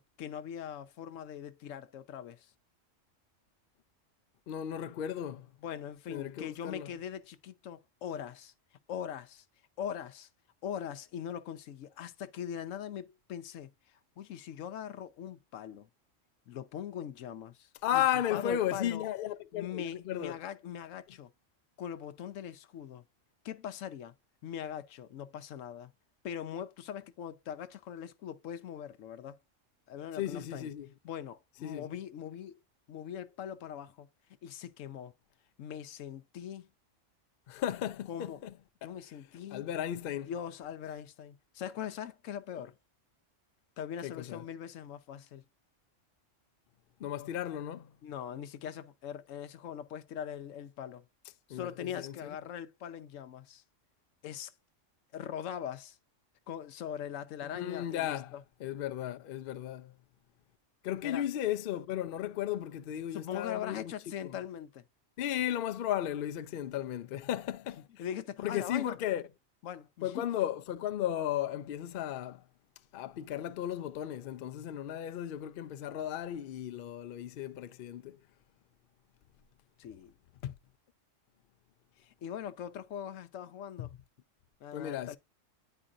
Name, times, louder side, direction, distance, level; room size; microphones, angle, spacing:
voice 1, 0.0-2.5 5.6-8.5 8.9-9.4 9.8-10.3 10.6-13.7 14.2-15.9 16.5-18.0 18.3-19.1 19.5-21.3 21.8-23.0 23.4-24.1 24.4-25.9 26.2-29.4 29.9-30.7 31.0-32.6 32.9-34.1 34.4-35.1 35.6-36.7 38.1-38.4 38.8-39.6 40.3-42.7 43.8-45.4 48.0-51.0 51.5-53.6 54.2-54.5 55.1-56.0 56.5-58.4 61.0-61.3 63.1-64.8 68.0-69.0 69.6-70.2 79.8-80.1 82.0-83.9 84.6-85.2, left 9 dB, 85° left, 1.0 m, -41 dB
voice 2, 4.5-5.5 6.1-6.9 17.8-20.4 30.2-30.9 31.6-31.9 37.5-38.5 38.8-38.9 39.5-40.3 44.0-44.4 47.0-47.9 51.5-52.3 57.4-58.3 58.6-59.9 60.8-63.9 64.2-64.4 65.2-67.9 68.4-69.2 70.0-72.4 72.9-78.2 80.4-80.6 83.8-83.9 84.7-85.2, left 11 dB, 60° left, 0.6 m, -35 dB
9.9 x 4.5 x 2.4 m
omnidirectional pair, 1.3 m